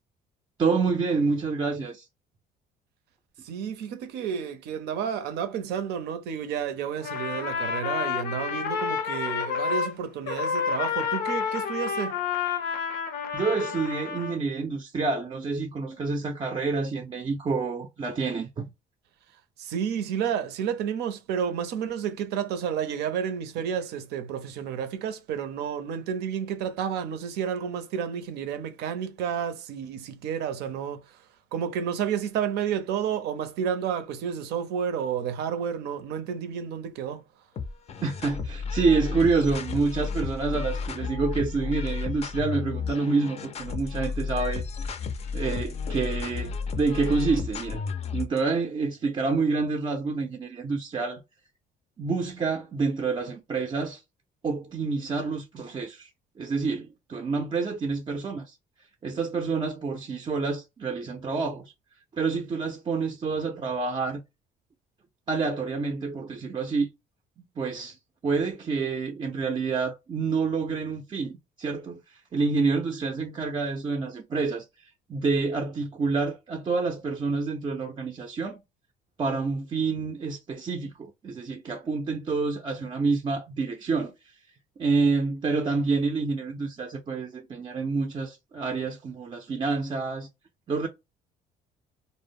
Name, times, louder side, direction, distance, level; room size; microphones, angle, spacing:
voice 1, 0.6-2.1 13.3-18.7 38.0-45.0 45.3-47.8 48.1-51.2 52.0-54.0 54.4-56.1 56.4-58.6 59.0-61.7 62.1-64.2 65.3-66.9 67.4-68.0 68.2-78.6 79.2-84.3 84.8-90.3 90.7-90.9, right 4 dB, 30° right, 0.4 m, -28 dB
voice 2, 3.4-12.2 19.6-37.2, right 8 dB, 80° right, 0.5 m, -31 dB
Trumpet, 7.0-9.9 10.2-14.4, left 6 dB, 85° left, 0.6 m, -29 dB
Electric guitar trap, 37.6-48.4, left 5 dB, 40° left, 0.4 m, -32 dB
2.0 x 2.0 x 3.4 m
cardioid pair, 110°, 17 cm